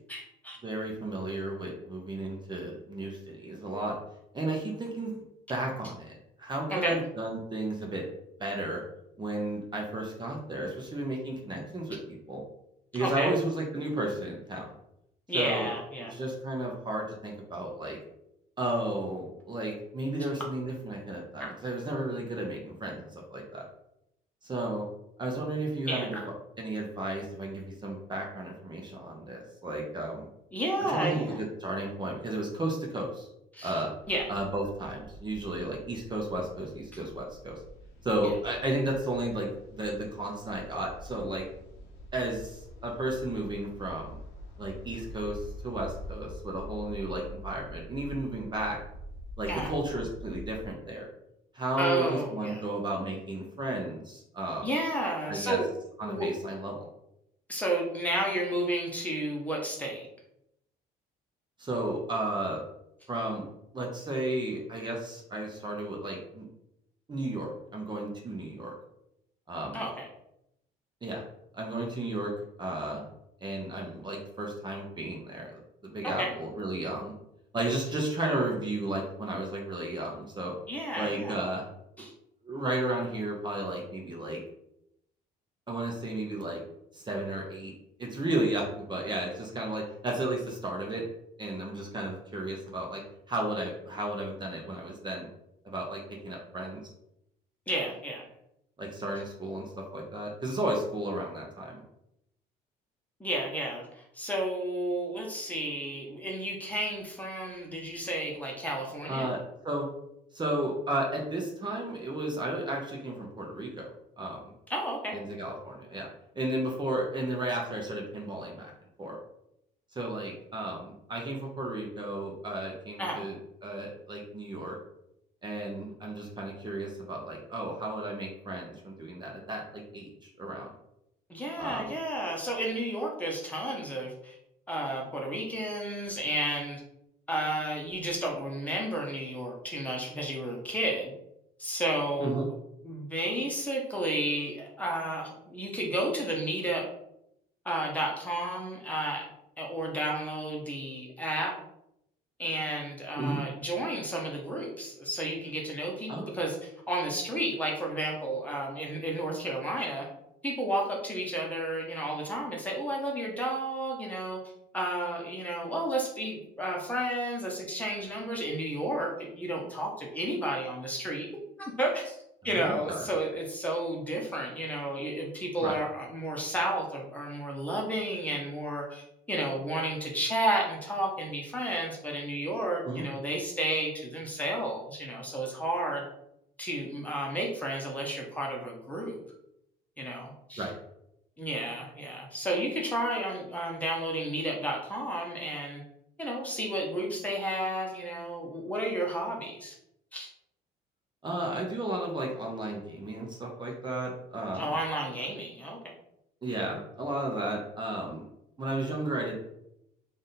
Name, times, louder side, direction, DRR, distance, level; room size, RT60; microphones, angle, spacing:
voice 1, 0.1-0.6 6.7-7.0 13.0-13.3 15.3-16.1 21.4-21.5 25.9-26.3 30.5-31.4 33.5-33.8 34.1-34.3 49.5-49.7 51.8-52.6 54.6-55.7 56.0-56.3 57.5-60.1 69.7-70.1 76.0-76.3 80.7-81.4 82.0-82.1 97.7-98.2 103.2-109.3 114.7-115.2 123.0-123.2 131.3-134.4 134.7-136.8 137.3-141.1 141.6-142.5 142.8-146.8 147.6-149.3 149.6-151.5 152.4-160.1 160.4-164.4 164.7-171.3 171.6-172.2 172.4-186.0 186.6-189.2 190.0-190.6 191.4-195.8 196.2-199.7 200.1-200.3 204.5-205.8, right 1 dB, 10° left, -1 dB, 1.0 m, -32 dB
voice 2, 0.6-4.0 4.3-5.2 5.5-6.1 6.4-8.0 8.4-8.8 9.2-12.4 12.9-14.7 15.3-15.7 16.1-18.0 18.6-23.7 24.4-24.8 25.2-26.2 26.6-30.3 30.8-33.3 33.6-33.9 34.3-37.6 38.0-41.5 42.1-44.2 44.6-48.8 49.4-51.1 51.5-54.8 55.3-55.6 56.0-56.9 61.6-62.6 63.1-66.4 67.1-68.7 69.5-69.8 71.0-71.2 71.5-72.3 72.6-73.0 73.4-77.1 77.5-80.5 80.9-81.6 82.0-82.1 82.4-84.4 85.7-86.6 86.9-87.7 88.0-91.0 91.4-93.0 93.3-95.3 95.6-96.8 98.8-99.6 99.9-101.8 109.1-109.4 109.6-109.9 110.3-113.9 114.2-114.5 115.1-116.1 116.3-118.7 119.0-119.2 119.9-123.4 123.6-124.8 125.4-130.7 131.6-131.9 142.2-142.4 153.2-153.4 156.1-156.3 172.5-173.0 175.6-175.8 182.8-183.0 190.6-190.7 201.2-204.7 206.4-208.2 208.6-209.3, right 1 dB, 25° right, 0 dB, 0.9 m, -33 dB
sound 1, 34.0-50.7, equal, 85° left, 0.8 m, -46 dB
3.5 x 2.6 x 4.2 m, 0.79 s
cardioid pair, 100°, 17 cm